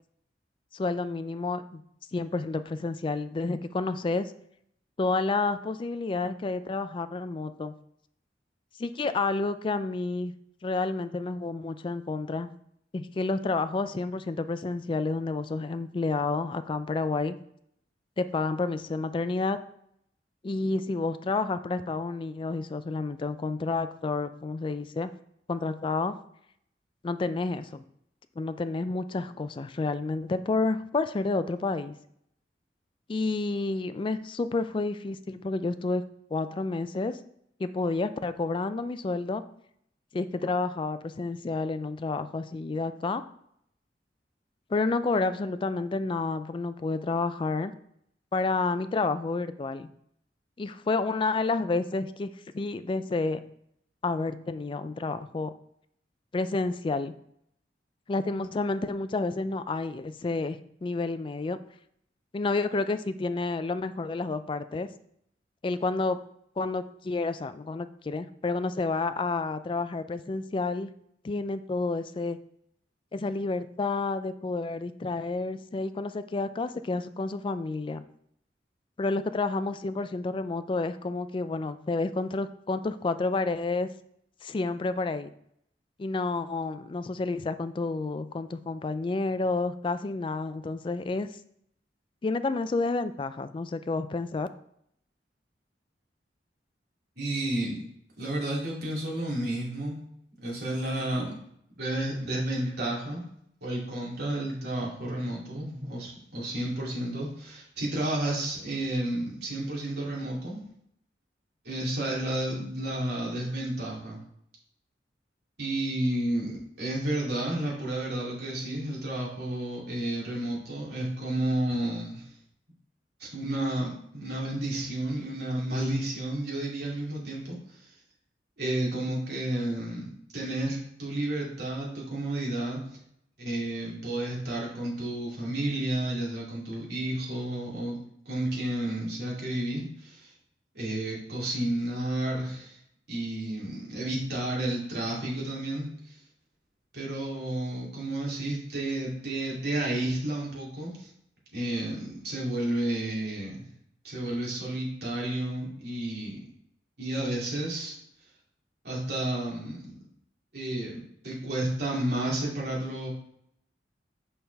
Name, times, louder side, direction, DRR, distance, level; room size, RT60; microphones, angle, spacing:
voice 1, 0.7-1.8 2.1-4.3 5.0-7.7 8.8-10.3 10.6-12.5 12.9-17.4 18.2-19.6 20.4-25.1 25.5-26.1 27.0-27.8 28.4-31.9 33.1-36.0 36.3-37.2 37.6-39.4 40.1-43.2 44.7-47.7 48.3-49.9 50.6-53.4 54.0-55.5 56.3-57.1 58.1-61.6 62.3-64.9 65.6-66.2 66.6-70.9 71.2-72.4 73.1-78.0 79.0-83.9 84.4-85.3 86.0-91.3 92.2-94.5, left 3 dB, 30° left, 12 dB, 0.3 m, -30 dB
voice 2, 97.2-97.8 98.2-100.0 100.4-101.3 101.8-103.2 103.6-110.6 111.6-114.2 115.6-122.3 123.2-127.9 128.6-132.8 133.4-138.0 138.3-140.3 140.7-142.8 143.1-146.2 146.9-151.1 151.5-153.6 154.0-156.4 157.0-157.9 158.8-160.0 160.5-163.1, right 1 dB, 65° right, -4 dB, 2.5 m, -31 dB
6.6 x 5.5 x 3.4 m, 0.71 s
head